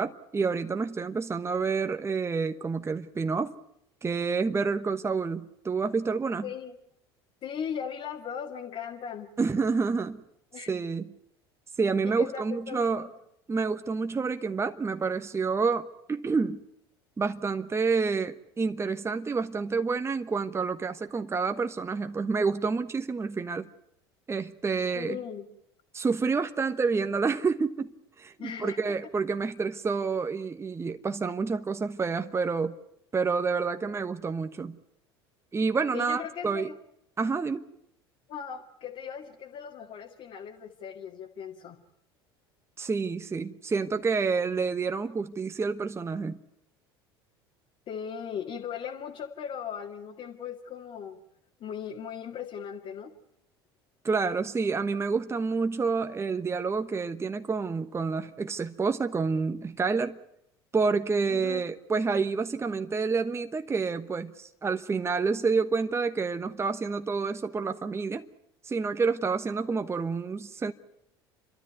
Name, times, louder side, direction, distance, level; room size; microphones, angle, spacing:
voice 1, 0.0-3.5 4.0-6.5 9.4-10.2 10.7-11.1 11.8-13.1 13.5-16.6 17.2-23.7 24.3-25.2 25.9-27.9 28.2-32.8 33.1-34.8 35.5-36.7 37.2-37.6 42.8-46.4 54.0-60.2 60.7-68.3 68.6-70.7, right 4 dB, 20° right, 1.1 m, -28 dB
voice 2, 6.4-6.8 7.4-9.3 10.5-10.7 12.0-13.2 24.9-25.5 28.4-29.0 35.9-36.8 38.3-41.8 47.9-51.2 51.6-53.1 61.3-61.7, left 8 dB, 45° left, 2.3 m, -38 dB
30.0 x 13.0 x 9.4 m
hypercardioid pair, 75°, 13 cm